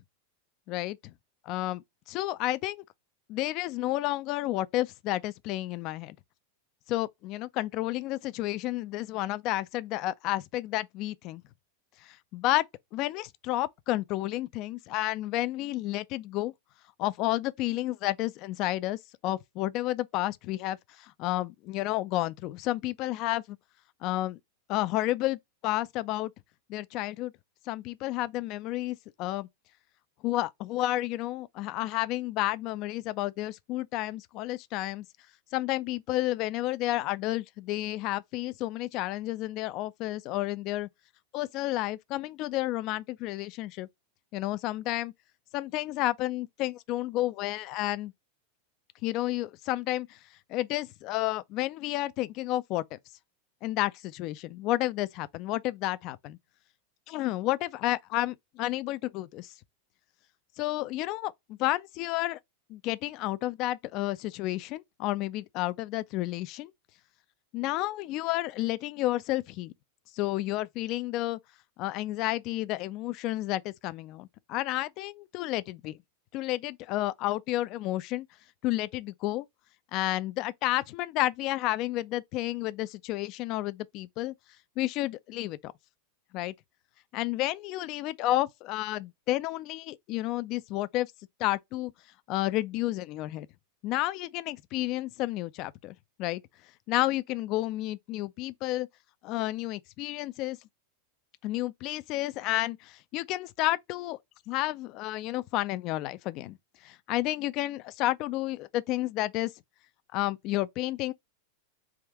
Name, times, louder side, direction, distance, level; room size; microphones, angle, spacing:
voice 1, 0.7-1.1 1.5-2.8 3.3-6.2 6.9-11.4 12.0-12.6 12.9-16.5 17.0-23.6 24.0-24.4 24.7-26.3 26.7-27.3 27.7-29.5 30.2-35.1 35.5-40.9 41.3-43.9 44.3-45.1 45.5-48.1 49.0-50.2 50.5-53.0 53.6-56.4 57.1-59.5 60.6-62.4 62.7-66.7 67.5-69.7 70.1-71.4 71.8-76.0 76.3-78.3 78.6-79.5 79.9-84.3 84.8-85.7 86.3-86.5 87.1-91.1 91.4-91.9 92.3-93.5 93.8-96.4 96.9-98.9 99.2-100.6 101.4-104.2 104.5-106.6 106.8-109.5 110.1-111.1, left 16 dB, 40° left, 0.3 m, -31 dB
3.5 x 2.5 x 4.5 m
figure-of-eight pair, 90°, 0 cm